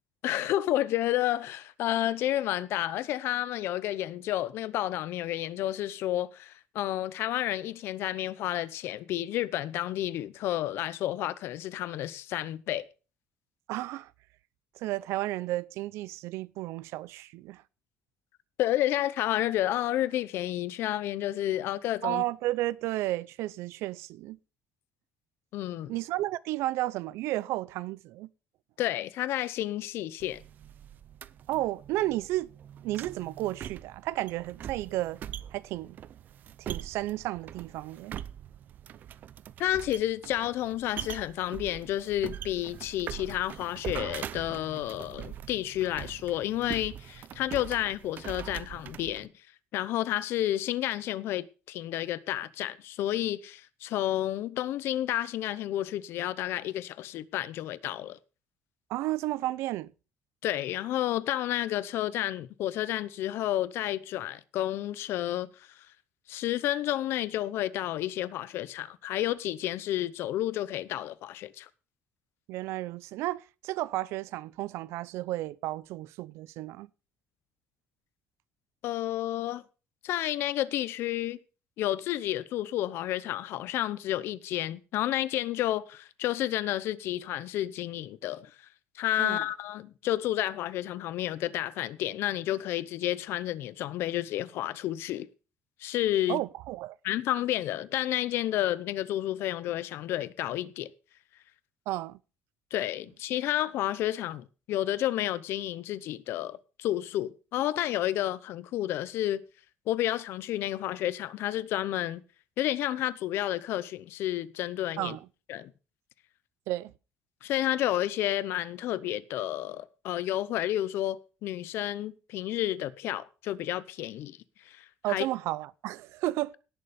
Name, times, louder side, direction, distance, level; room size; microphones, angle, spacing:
voice 1, 0.2-12.9 18.6-22.2 25.5-26.0 28.8-30.4 39.6-49.3 49.7-58.2 60.4-65.7 66.3-71.7 78.8-79.6 80.0-81.4 81.8-88.5 88.9-95.3 95.8-96.4 97.0-100.9 102.7-109.4 109.9-112.2 112.6-115.2 115.5-115.7 117.4-124.4 124.7-125.3, left 13 dB, 65° left, 0.8 m, -31 dB
voice 2, 13.7-14.1 14.7-17.6 22.0-24.4 25.9-28.3 31.5-32.5 32.8-35.2 35.5-36.0 36.6-38.2 58.9-59.9 72.5-76.9 89.2-89.5 96.3-97.0 101.9-102.2 115.0-115.3 116.7-116.9 125.0-126.5, right 16 dB, 85° right, 0.6 m, -32 dB
Footsteps on Attic Stairs, 30.2-49.3, right 10 dB, 45° right, 0.5 m, -42 dB
17.5 x 7.0 x 5.1 m
cardioid pair, 170°, 4 cm